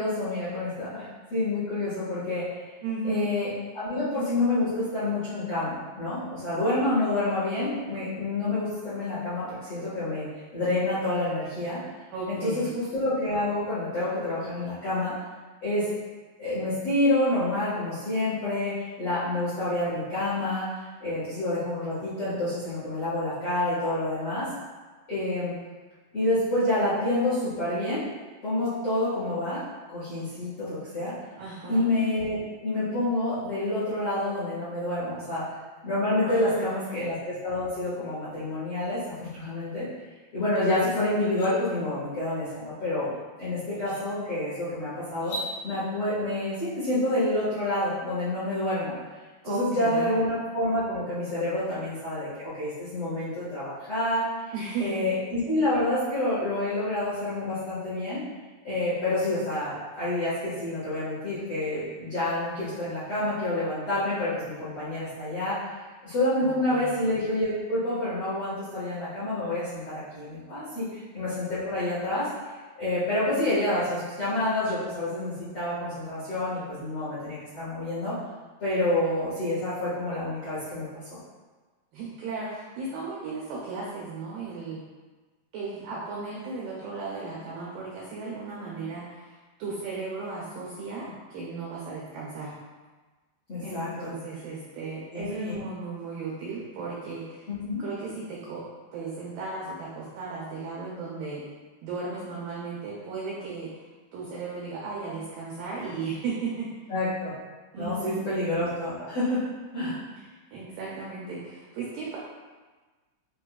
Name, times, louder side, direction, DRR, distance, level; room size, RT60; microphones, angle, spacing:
voice 1, 0.0-2.7 3.0-3.5 3.7-10.2 10.5-11.8 12.3-15.1 15.6-15.9 16.4-24.5 25.1-25.5 26.1-28.0 28.4-29.6 29.9-31.1 31.7-35.4 35.8-39.9 40.3-43.1 43.4-45.4 45.6-48.9 49.4-52.3 52.5-54.5 54.8-58.2 58.6-65.6 66.0-72.3 72.8-78.1 78.6-80.8 93.5-94.1 95.1-95.6 97.5-97.8 106.9-107.3 107.8-109.4 109.7-110.0, left 1 dB, 55° left, -14 dB, 1.7 m, -28 dB
voice 2, 2.8-3.3 12.1-12.8 31.4-31.8 36.2-36.9 49.4-50.1 54.5-55.0 66.4-67.0 81.9-84.8 85.5-89.3 89.6-92.5 93.6-97.5 97.8-98.7 98.9-101.4 101.8-103.8 104.1-106.7 107.7-108.3 109.8-110.0 110.5-112.2, right 4 dB, 85° right, -5 dB, 1.9 m, -35 dB
sound 1, 40.6-40.7 41.1-41.5 43.1-43.2 43.7-44.0 45.1-45.5, right 1 dB, 85° left, 3.0 m, -37 dB
6.8 x 2.8 x 2.3 m, 1.3 s
omnidirectional pair, 4.7 m